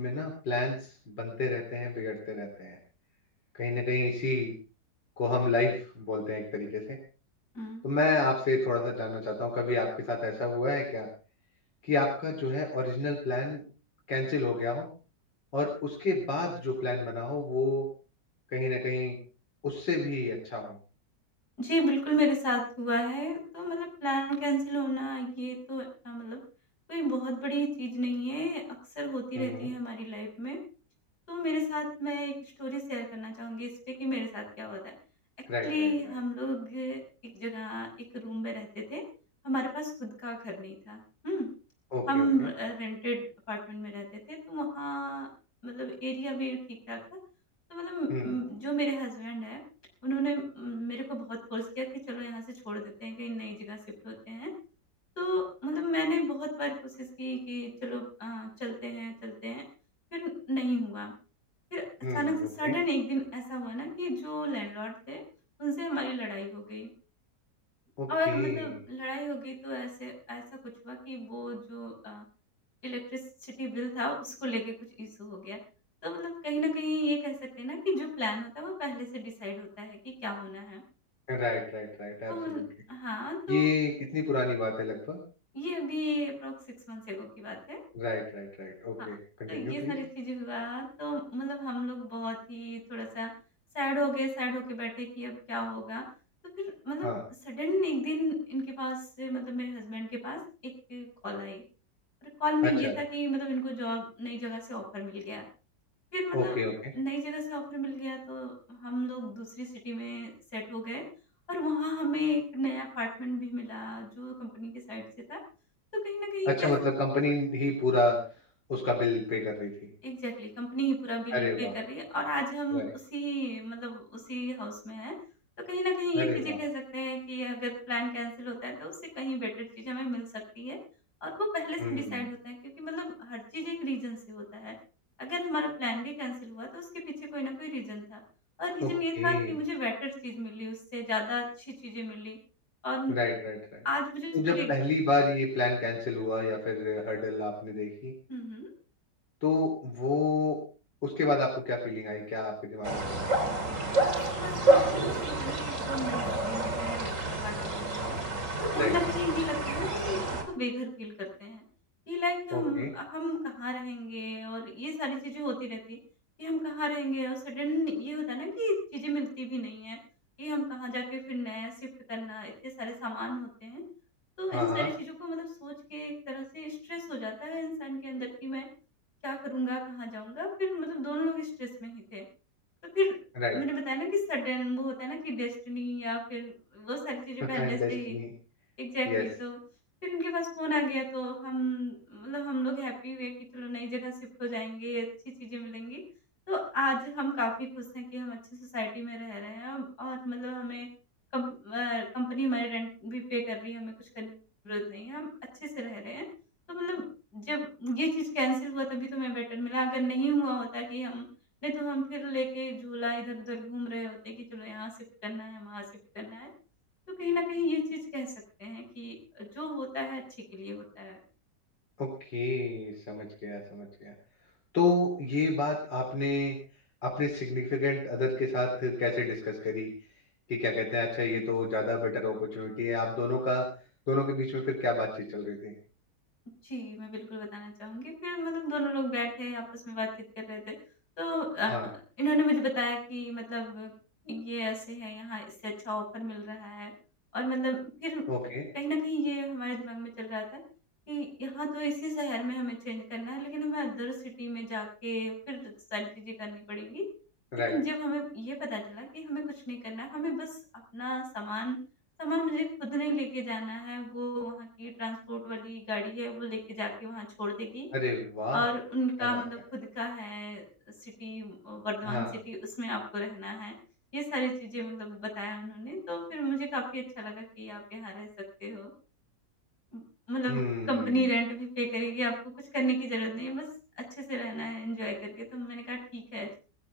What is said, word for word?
में ना प्लान्स बनते रहते हैं, बिगड़ते रहते हैं। कहीं न कहीं इसी को हम लाइफ बोलते हैं एक तरीके से। हुँ। तो मैं आपसे थोड़ा-सा जानना चाहता हूँ, कभी आपके साथ ऐसा हुआ है क्या कि आपका जो है ओरिजिनल प्लान कैंसल हो गया हो और उसके बाद जो प्लान बना हो वो कहीं न कहीं उससे भी अच्छा हो? जी, बिल्कुल मेरे साथ हुआ है। तो मतलब प्लान कैंसल होना ये तो अ, मतलब कोई बहुत बड़ी चीज़ नहीं है, अक्सर होती हुँ, रहती है हुँ। हमारी लाइफ में। तो मेरे साथ मैं एक स्टोरी शेयर करना चाहूँगी इस पे कि मेरे साथ क्या हुआ था। Right, actually right, right. हम लोग एक जगह एक रूम में रहते थे, हमारे पास खुद का घर नहीं था। हुँ? ओके, हम ओके। अ, रेंटेड अपार्टमेंट में रहते थे, तो वहाँ मतलब एरिया भी ठीक-ठाक था। तो मतलब हुँ, उम, जो मेरे हस्बैंड हैं, उन्होंने उम, मेरे को बहुत फ़ोर्स किया कि चलो यहाँ से छोड़ देते हैं, कहीं नई जगह शिफ्ट होते हैं। तो मतलब मैंने बहुत बार कोशिश की कि चलो अ, चलते हैं, चलते हैं, फिर नहीं हुआ। फिर अचानक हुँ, से ओके। सडन एक दिन ऐसा हुआ ना कि जो लैंडलॉर्ड थे, उनसे हमारी लड़ाई हो गई। और ओके। मतलब लड़ाई हो गई तो ऐसे ऐसा कुछ हुआ कि वो जो अ, इलेक्ट्रिसिटी बिल था उसको लेके कुछ इश्यू हो गया। तो मतलब कहीं न कहीं ये कह सकते हैं ना कि जो प्लान होता है वो पहले से डिसाइड होता है कि क्या होना है। राइट, राइट, राइट, तो मतलब एब्सोल्युटली। हाँ, तो ये कितनी पुरानी बात है लगभग? ये अभी अप्रॉक्स सिक्स मंथ्स एगो की बात है। Right, right, right. हाँ, ओके, तो कंटिन्यू ये प्लीज़। सारी चीज़ें हुआ तो मतलब हम लोग बहुत ही थोड़ा-सा सैड हो गए, सैड होके बैठे कि अब क्या होगा? तो फिर मतलब हाँ, सडन एक दिन इनके पास से मतलब मेरे हस्बैंड के पास एक कॉल आई और कॉल में ये अच्छा। था कि मतलब इनको जॉब नई जगह से ऑफ़र मिल गया। फिर मतलब ओके, ओके। नई जगह से ऑफ़र मिल गया तो हम लोग दूसरी सिटी में सेट हो गए और वहाँ हमें एक नया अपार्टमेंट भी मिला जो कंपनी के साइड से था। तो कहीं न कहीं अच्छा, कैसे मतलब कंपनी ही पूरा उसका बिल पे कर रही थी। एग्ज़ैक्टली कंपनी ही पूरा बिल अरे पे वाह! कर रही है और आज हम राइट। उसी मतलब उसी हाउस में हैं। तो कहीं न कहीं ये अरे चीज़ें वाह! कह सकते हैं कि अगर प्लान कैंसल होता है तो उससे कहीं बेटर चीज़ हमें मिल सकती है और वो पहले से डिसाइड हुँ, होता है क्योंकि मतलब हर चीज़ एक रीज़न से होता है। अगर हमारा प्लान भी कैंसल हुआ तो उसके पीछे कोई न कोई रीज़न था और रीज़न ये ओके। था कि मुझे बेटर चीज़ मिली, उससे ज़्यादा अच्छी चीज़ें मिली और राइट, राइट, राइट। आज मुझे तो जब फील पहली बार ये प्लान कैंसल हुआ या फिर हर्डल आपने देखी, हुँ, हुँ। तो वो उसके बाद आपको क्या फीलिंग आई? क्या आपके दिमाग में चला? उसके बाद तो जैसे होता है ना कि एकदम नई सिटी में है, अपार्टमेंट में है, तो कहीं न राइट। कहीं ये लगता है ना कि खुद को बेघर फ़ील करते हैं, कि लाइक ओके। हम हम कहाँ रहेंगे और ये सारी चीज़ें होती रहती हैं, कि हम कहाँ रहेंगे और सडन ये होता है ना कि चीज़ें मिलती भी नहीं हैं, कि हम कहाँ जाके फिर नया शिफ्ट करना, इतने सारे सामान होते हैं। तो इन हाँ, सारी हाँ। चीज़ों को मतलब सोच के एक तरह से स्ट्रेस हो जाता है इंसान के अंदर कि मैं क्या करूँगा, कहाँ जाऊँगा? फिर मतलब दोनों लोग स्ट्रेस में ही थे। तो फिर मैंने राइट। बताया ना कि सडन वो होता है ना कि डेस्टिनी या फिर वो सारी चीज़ें पहले से ही डेस्टिनी, एग्ज़ैक्टली यस। तो फिर उनके पास फ़ोन आ गया तो हम मतलब हम लोग हैप्पी हुए कि चलो नई जगह शिफ्ट हो जाएँगे, अच्छी चीज़ें मिलेंगी। तो आज हम काफ़ी खुश हैं कि हम अच्छी सोसाइटी में रह रहे हैं और मतलब हमें कम अ, कंपनी हमारे रेंट भी पे कर रही है, हमें कुछ करने की ज़रूरत नहीं है, हम अच्छे से रह रहे हैं। तो मतलब जब ये चीज़ कैंसल हुआ तभी तो हमें बेटर मिला, अगर नहीं हुआ होता कि हम नहीं तो हम फिर लेके झूला इधर-उधर घूम रहे होते कि चलो यहाँ शिफ्ट करना है, वहाँ शिफ्ट करना है। तो कहीं न कहीं ये चीज़ कह सकते हैं कि जो होता है अच्छे के लिए होता है। ओके, समझ गया, समझ गया। तो ये बात आपने अपने सिग्निफिकेंट अदर के साथ कैसे डिस्कस करी कि क्या कहते हैं, अच्छा ये तो ज़्यादा बेटर अपॉर्च्युनिटी है, आप दोनों का दोनों के बीच में फिर क्या बातचीत चल रही थी? जी, मैं बिल्कुल बताना चाहूँगी। फिर मतलब दोनों लोग बैठे आपस में बातचीत कर रहे थे। तो अ, हाँ, इन्होंने मुझे बताया कि मतलब ये ऐसे है, यहाँ इससे अच्छा ऑफ़र मिल रहा है और मतलब फिर ओके। कहीं न कहीं ये हमारे दिमाग में चल रहा था कि यहाँ तो इसी शहर में हमें चेंज करना है, लेकिन हमें अदर सिटी में जाके फिर सारी चीज़ें करनी पड़ेंगी। लेकिन राइट, जब हमें ये पता चला कि हमें कुछ नहीं करना है, हमें बस अपना सामान सामान मुझे खुद नहीं लेके जाना है, वो वहाँ की ट्रांसपोर्ट वाली गाड़ी है, वो लेके जाके वहाँ छोड़ देगी अरे वाह! और क्या उनका बात मतलब है। खुद का है सिटी वर्धमान हाँ, सिटी, उसमें आपको रहना है। ये सारी चीज़ें मतलब बताया उन्होंने, तो फिर मुझे काफ़ी अच्छा लगा कि आप यहाँ रह सकते हो। उम, मतलब कंपनी हुँ, रेंट भी पे करेगी, आपको कुछ करने की ज़रूरत नहीं है, बस अच्छे से रहना है, एन्जॉय करके। तो मैंने कहा ठीक है।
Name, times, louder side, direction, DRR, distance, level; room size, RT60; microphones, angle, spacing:
voice 1, 0.0-2.8 3.6-4.5 5.2-7.0 7.8-11.1 11.8-13.6 14.1-14.9 15.5-17.9 18.5-19.2 19.6-20.8 29.4-29.7 35.5-35.9 41.9-42.5 48.1-48.3 62.0-62.3 62.6-62.7 68.0-68.7 81.3-82.6 83.5-85.2 87.9-90.0 97.0-97.2 102.6-102.9 106.3-106.9 116.5-118.2 118.7-119.7 121.3-121.7 122.7-122.9 126.2-126.6 131.8-132.2 138.8-139.5 143.1-143.8 144.3-148.1 149.4-150.6 151.0-153.3 158.8-159.0 162.5-162.9 174.5-174.9 183.4-183.6 187.5-188.3 189.1-189.2 222.0-224.1 224.7-226.6 227.0-229.9 230.5-233.7 234.1-235.7 241.7-241.9 248.3-248.6 257.5-257.7 267.9-268.6 269.2-269.4 272.0-272.3 280.5-281.1, left 3 dB, 90° left, 0 dB, 4.4 m, -30 dB
voice 2, 21.6-26.4 26.9-28.6 29.0-30.6 31.3-34.9 35.6-37.0 37.3-37.9 38.1-39.0 39.4-41.5 42.1-45.3 45.6-47.0 47.7-49.6 50.0-53.8 54.0-54.5 55.2-59.6 60.1-61.1 61.7-61.8 62.1-65.2 65.6-66.9 68.1-70.4 70.8-72.2 72.8-75.6 76.0-80.8 82.3-82.6 82.9-83.7 85.5-86.5 86.9-87.8 89.0-89.1 89.5-93.3 93.7-96.0 96.6-97.1 97.4-101.6 102.2-105.4 106.1-106.6 106.9-111.0 111.5-115.0 115.3-115.4 115.9-116.7 120.0-122.8 123.1-125.1 125.7-130.8 131.2-134.7 135.2-138.2 138.6-142.4 142.8-143.1 143.8-144.7 148.3-148.7 154.3-158.2 158.6-160.2 160.5-161.6 162.1-166.0 166.4-170.0 170.4-173.8 174.4-178.7 179.2-182.2 182.9-183.2 183.5-188.2 188.8-189.6 190.0-194.1 194.4-195.1 195.4-196.0 196.5-200.9 201.3-204.4 204.6-205.3 205.6-206.2 206.7-207.1 207.3-211.3 211.6-214.9 215.2-215.8 216.1-216.5 217.2-218.3 218.6-220.2 220.5-221.2 236.6-240.1 240.4-240.7 241.2-241.9 242.2-243.9 244.2-246.9 247.3-250.6 251.1-257.1 257.7-260.5 260.9-261.8 262.2-267.9 268.5-270.6 271.0-273.7 274.1-278.3 278.6-278.9 279.9-280.0 280.3-283.7 284.0-286.6, equal, 60° left, 1 dB, 6.5 m, -34 dB
sound 1, 152.8-160.4, right 2 dB, 45° right, 3.5 m, -29 dB
21.0 x 15.0 x 3.6 m, 0.34 s
omnidirectional pair, 1.9 m